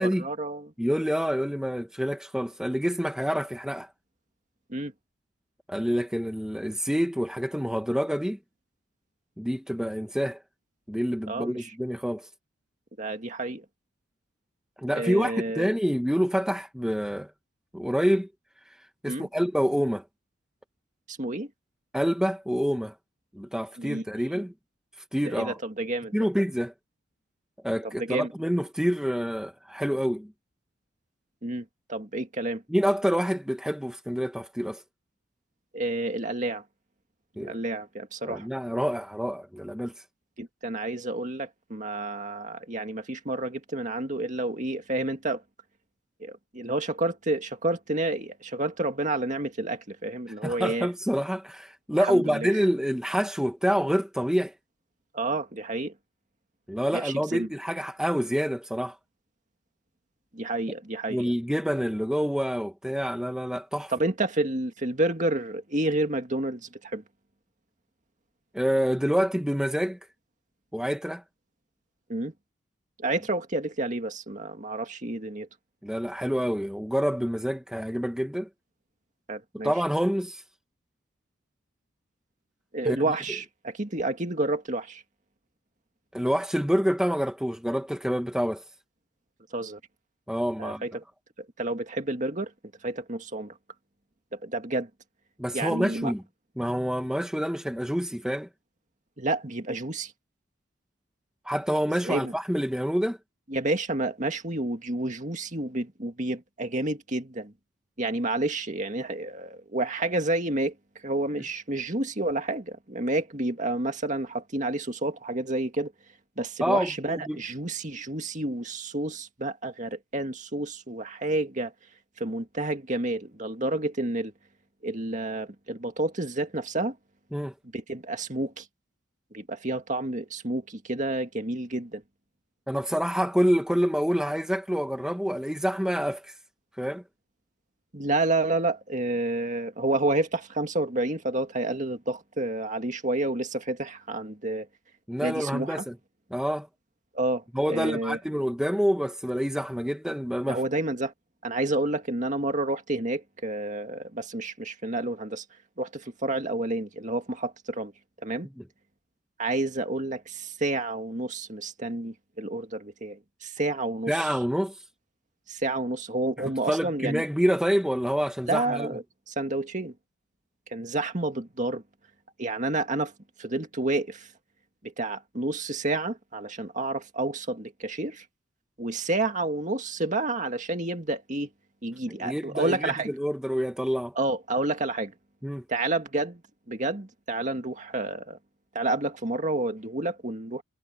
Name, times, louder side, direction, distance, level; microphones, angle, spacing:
voice 1, 0.0-0.7 4.7-4.9 11.3-11.7 13.0-13.7 14.9-15.7 19.1-19.3 21.1-21.5 23.8-24.0 24.3-24.4 25.3-26.2 27.8-28.3 31.4-32.6 35.7-36.6 37.4-38.5 40.4-45.4 46.2-50.9 52.0-52.5 55.1-55.9 56.9-57.5 60.3-61.3 64.0-67.0 72.1-72.3 73.0-75.5 79.3-79.7 82.7-85.0 89.5-89.8 90.6-91.0 91.6-92.5 92.8-93.5 94.3-94.9 95.5-96.1 99.2-100.1 101.9-102.3 103.5-107.5 108.0-115.9 116.4-121.7 122.2-124.3 124.8-127.0 127.7-128.7 129.3-132.0 137.9-144.7 145.2-145.8 147.1-148.2 150.5-151.1 151.4-155.4 155.8-157.9 158.2-158.5 159.4-164.3 165.5-167.2 168.5-169.9 170.7-171.8 172.4-173.1 173.4-174.3 174.8-178.3 178.8-181.5 181.8-183.1 184.2-185.1 185.7-186.4 186.7-188.4 188.7-190.6, right 2 dB, 35° right, 2.0 m, -30 dB
voice 2, 0.8-3.9 5.7-8.4 9.4-10.4 10.9-12.3 14.8-17.3 17.7-18.3 19.0-20.0 21.9-22.9 23.3-24.5 25.1-25.6 26.1-26.7 27.6-30.3 32.7-34.8 37.4-37.6 38.2-40.0 50.4-54.5 56.7-59.0 61.1-63.9 68.5-70.0 70.7-71.2 75.8-78.5 79.6-80.4 82.8-83.0 86.1-88.6 90.3-90.8 95.4-96.2 96.6-98.5 101.4-103.2 116.6-117.4 127.3-127.5 132.7-136.3 136.8-137.0 145.1-145.9 146.3-146.7 147.5-150.6 164.1-164.8 166.4-168.9 182.2-184.1 185.4-185.6, equal, 5° right, 1.3 m, -27 dB
head